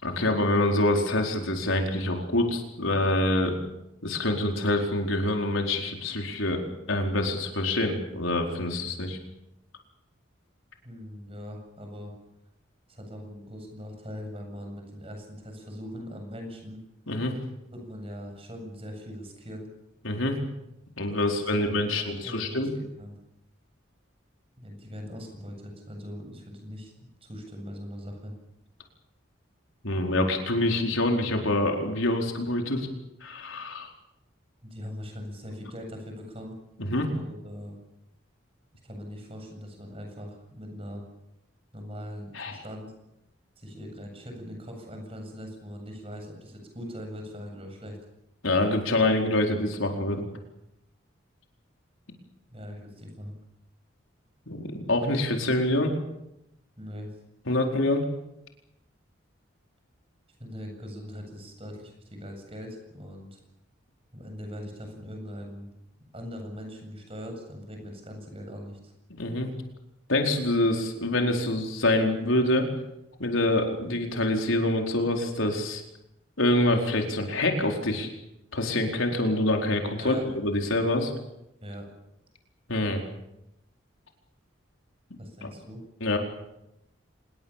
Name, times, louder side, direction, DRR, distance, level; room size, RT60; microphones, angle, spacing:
voice 1, 0.0-3.6 4.0-9.2 17.1-17.3 20.0-20.3 21.0-22.7 29.8-32.9 33.2-33.9 36.8-37.1 42.3-42.6 48.4-50.2 54.5-55.9 57.5-58.0 69.2-69.5 70.1-72.7 73.2-75.8 76.4-78.1 78.5-81.1 82.7-83.0 85.4-85.5 86.0-86.2, left 1 dB, 85° left, 3 dB, 4.5 m, -26 dB
voice 2, 10.8-12.1 12.9-16.8 17.7-19.7 21.2-23.2 24.6-28.3 34.6-36.5 37.1-37.8 38.8-41.0 41.7-42.9 43.6-48.0 52.5-53.4 56.8-57.1 60.4-63.4 64.1-65.7 66.1-68.9 80.0-80.2 81.6-81.9 85.2-85.8, equal, 30° right, 4 dB, 7.8 m, -41 dB
26.0 x 22.0 x 7.4 m, 0.86 s
head